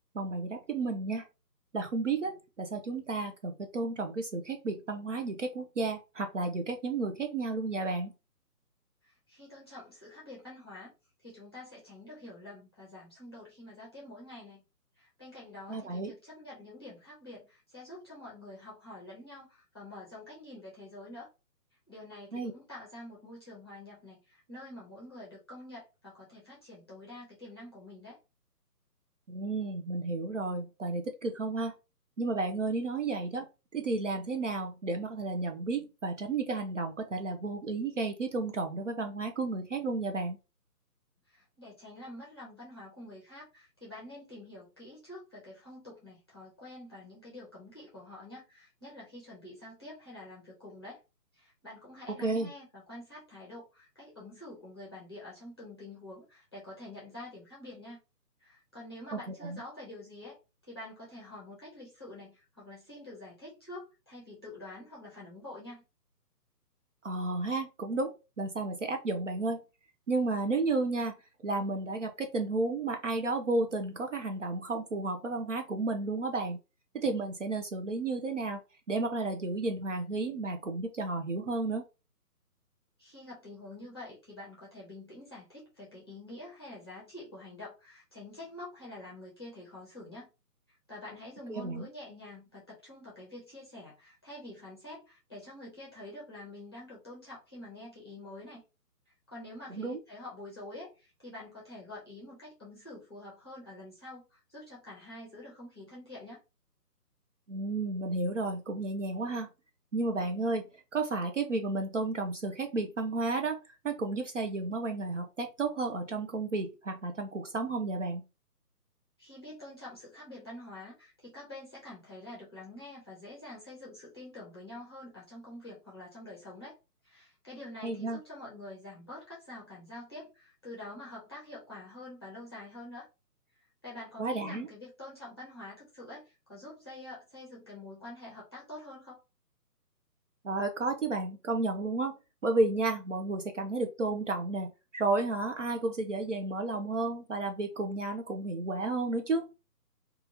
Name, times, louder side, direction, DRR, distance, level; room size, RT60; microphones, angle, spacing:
voice 1, 0.1-1.2 1.7-8.1 15.7-16.1 22.3-22.5 29.3-31.7 32.2-33.5 33.7-40.4 52.2-52.5 59.4-59.6 67.0-69.6 70.1-71.1 71.4-76.6 76.9-78.6 78.9-81.8 91.5-91.9 99.7-100.0 107.5-109.5 109.9-110.6 110.9-113.6 113.8-118.2 127.8-128.2 134.2-134.7 140.4-142.1 142.4-149.5, right 3 dB, 50° right, 4 dB, 0.5 m, -32 dB
voice 2, 9.0-10.9 11.2-14.6 15.0-21.3 21.9-28.2 41.3-51.0 51.3-58.0 58.4-60.4 60.6-65.8 83.0-90.3 90.9-98.6 99.3-106.4 119.2-126.8 127.0-133.1 133.8-139.2, left 1 dB, 15° left, -5 dB, 0.7 m, -47 dB
2.8 x 2.4 x 2.7 m, 0.28 s
figure-of-eight pair, 155°, 48 cm